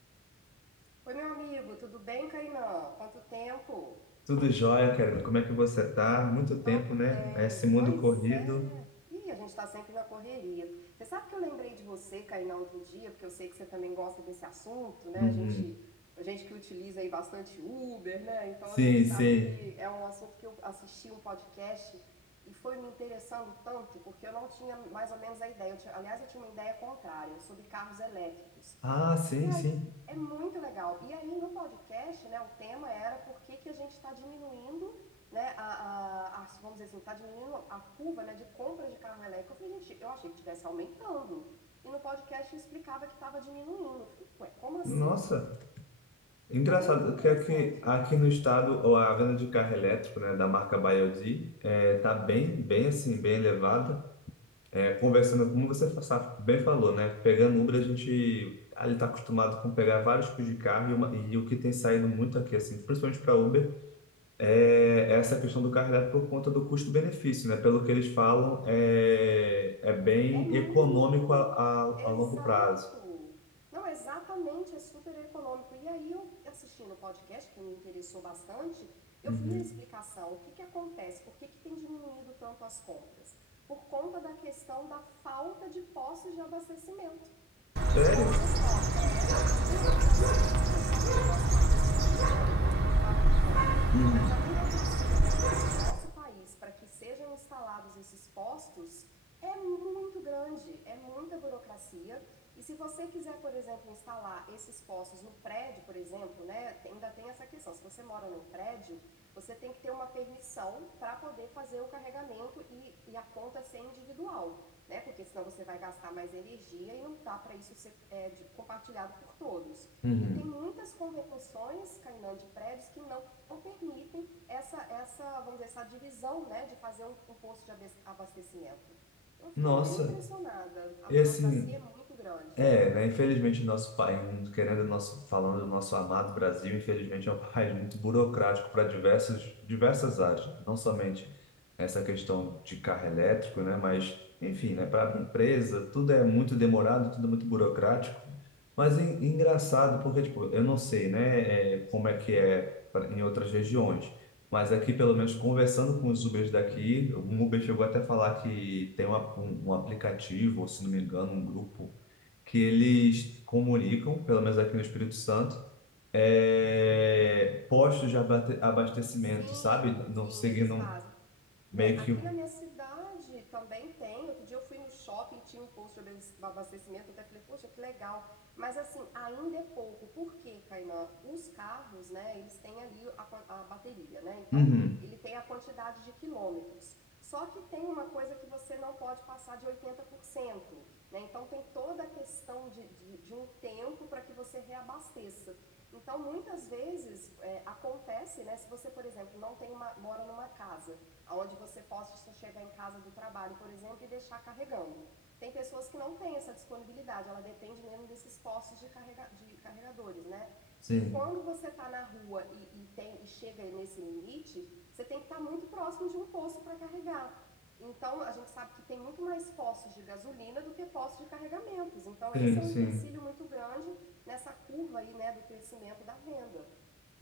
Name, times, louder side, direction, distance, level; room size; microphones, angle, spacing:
voice 1, 1.1-4.0 6.6-15.7 16.2-22.0 22.4-28.7 29.3-29.8 30.1-35.0 35.3-41.5 41.8-44.1 44.4-45.2 46.6-47.7 70.3-71.6 72.0-73.4 73.7-78.9 79.2-83.3 83.7-87.2 88.0-93.7 94.1-99.0 99.4-102.2 102.6-109.0 109.4-114.6 114.9-119.8 120.2-123.2 123.5-128.8 129.4-132.7 169.4-170.0 170.2-171.1 171.7-178.3 178.6-184.7 185.0-186.9 187.2-190.9 191.1-195.6 195.9-201.0 201.3-205.1 205.4-210.5 210.9-214.7 215.0-217.3 217.8-224.0 224.3-226.7, right 2 dB, 15° right, 3.6 m, -43 dB
voice 2, 4.3-8.7 15.2-15.6 18.8-19.5 28.8-29.8 44.8-45.6 46.5-54.1 54.7-63.8 64.4-72.8 79.3-79.6 87.9-88.4 93.9-94.3 120.0-120.4 129.6-130.2 131.1-131.7 132.6-141.3 141.8-148.4 148.8-154.1 154.5-161.9 162.5-165.6 166.1-170.9 171.7-172.2 184.5-185.0 210.9-211.1 222.3-223.0, left 3 dB, 60° left, 1.3 m, -28 dB
Bird, 87.8-95.9, right 1 dB, 55° right, 2.1 m, -26 dB
26.0 x 15.0 x 8.6 m
head